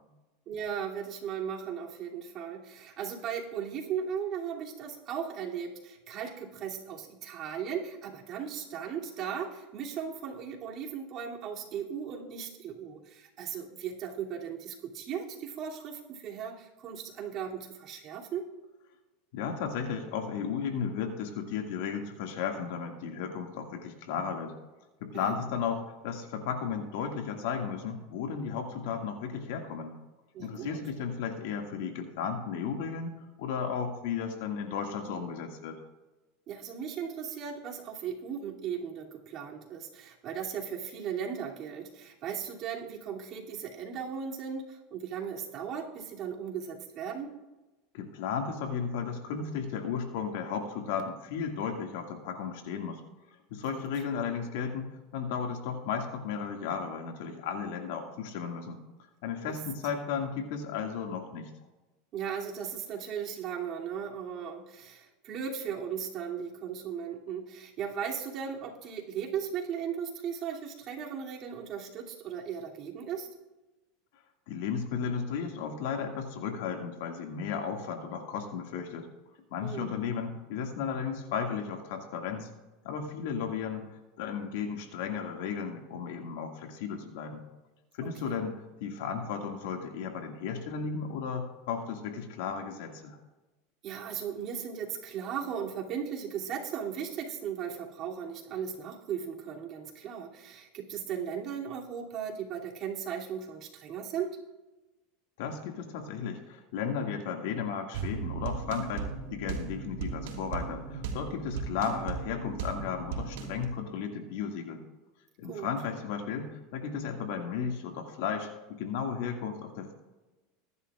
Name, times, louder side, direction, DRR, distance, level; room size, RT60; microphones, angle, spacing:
voice 1, 0.5-18.4 25.1-25.3 30.3-30.8 36.5-47.3 53.7-53.8 59.4-59.5 62.1-73.3 79.6-79.9 88.0-88.4 93.8-104.3 115.4-115.7, right 7 dB, 45° right, -2 dB, 2.8 m, -37 dB
voice 2, 19.3-24.5 25.0-30.0 30.4-35.8 47.9-53.0 53.5-58.8 59.2-61.5 74.5-79.1 79.5-82.5 82.8-87.4 87.9-93.2 105.4-114.8 115.4-119.9, left 6 dB, 75° left, 3 dB, 2.1 m, -34 dB
sound 1, 107.9-113.7, right 5 dB, 80° right, 3.2 m, -37 dB
21.5 x 11.0 x 2.5 m, 1.1 s
supercardioid pair, 125°, 0 cm